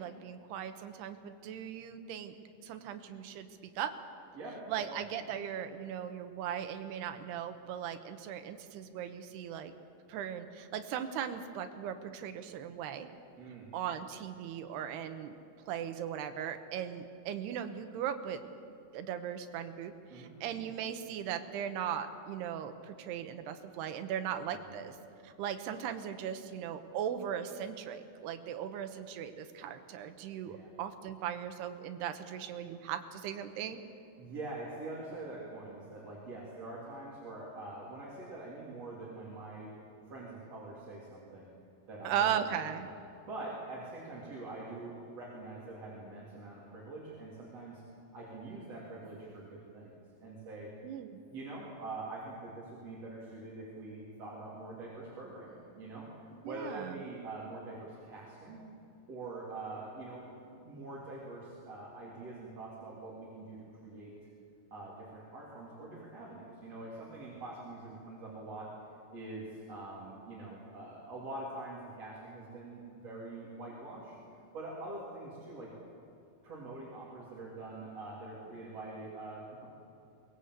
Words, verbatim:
like being quiet sometimes, but do you think sometimes you should speak up? Yeah. Like, I get that you're, you know, you're white and you may not know, but like in certain instances where you see like per like sometimes black people are portrayed a certain way Mm. on T V or in plays or whatever, and and you know you grew up with a diverse friend group, Mhm. and you may see that they're not, you know, portrayed in the best of light, and they're not like this. Like sometimes they're just, you know, over eccentric, like they over accentuate this character. Do you Yeah. often find yourself in that situation where you have to say something? Yeah, it's the other side of that coin is that, like, yes, there are times where, uh, when I say that, I mean more than when my friends of color say something that I don't agree with. Okay. But at the same time, too, I do recognize that I have an immense amount of privilege, and sometimes I can use that privilege for good things and say, Mm. you know, uh, I think that this would be better suited if we thought about more diverse programming, you know? Whether that Yeah. be uh, more diverse casting or, uh, you know, more diverse uh, ideas and thoughts about what we can do to create uh, different art forms or different avenues. You know, if something in classical music that comes up a lot is, um, you know, uh, a lot of times the casting has been very whitewashed, but uh, other things too, like promoting operas that are done uh, that are created by a uh, group of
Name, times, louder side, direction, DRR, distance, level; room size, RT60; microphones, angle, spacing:
voice 1, 0.0-2.3 2.6-3.5 3.8-3.9 4.7-9.7 10.1-13.1 13.7-15.4 15.7-18.4 18.9-25.0 25.2-33.8 42.0-42.9 50.8-51.1 56.4-57.0, right 9 dB, 85° right, 7 dB, 3.2 m, -38 dB
voice 2, 4.3-4.9 13.4-13.7 20.1-20.4 24.6-24.8 30.4-30.7 34.2-39.8 40.1-41.5 41.9-42.6 43.3-47.8 48.1-49.9 50.2-50.7 51.3-56.1 56.4-58.6 59.1-64.1 64.7-68.8 69.1-74.2 74.5-75.7 76.4-79.7, right 2 dB, 40° right, -5 dB, 4.1 m, -44 dB
22.5 x 20.5 x 8.2 m, 2.6 s
omnidirectional pair, 4.6 m